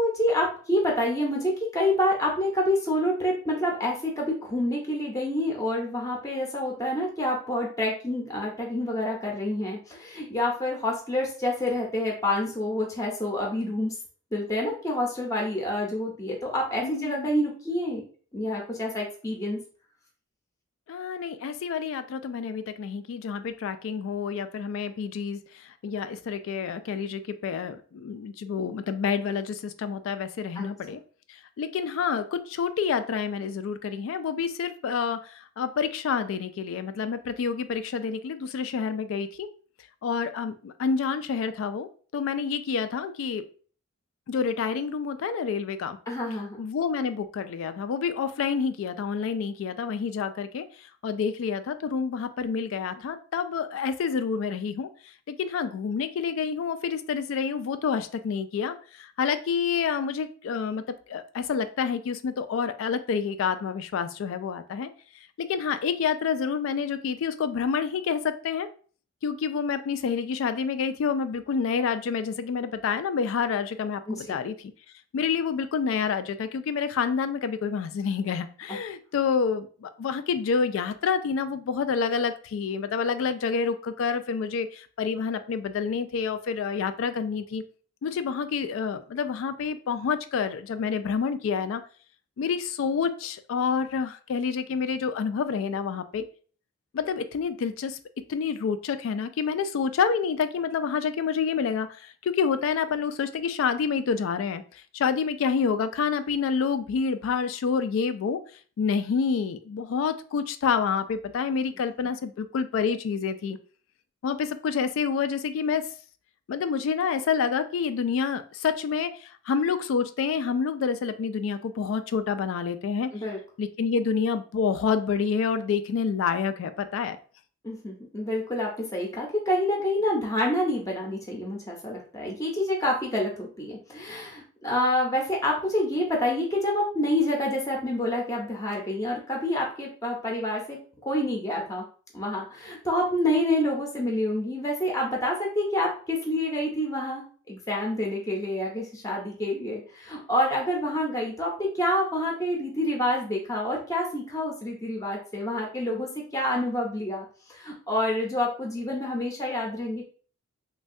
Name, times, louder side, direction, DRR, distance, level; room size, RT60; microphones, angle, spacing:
voice 1, 0.0-14.0 14.3-18.0 18.3-19.6 30.6-30.7 46.1-46.6 74.1-74.4 78.7-78.8 123.1-123.4 127.6-140.8 141.1-141.8 142.1-160.1, left 1 dB, 15° left, -1 dB, 0.5 m, -27 dB
voice 2, 16.8-17.3 20.9-31.0 31.3-39.5 40.0-43.4 44.3-46.0 46.6-50.7 51.0-54.9 55.3-64.9 65.4-68.7 69.2-74.5 75.1-87.6 88.0-91.8 92.4-96.2 96.9-98.0 98.3-108.4 108.8-113.6 114.2-115.9 116.5-123.1 123.6-127.2, left 6 dB, 80° left, 12 dB, 0.3 m, -28 dB
3.2 x 2.2 x 2.6 m, 0.42 s
head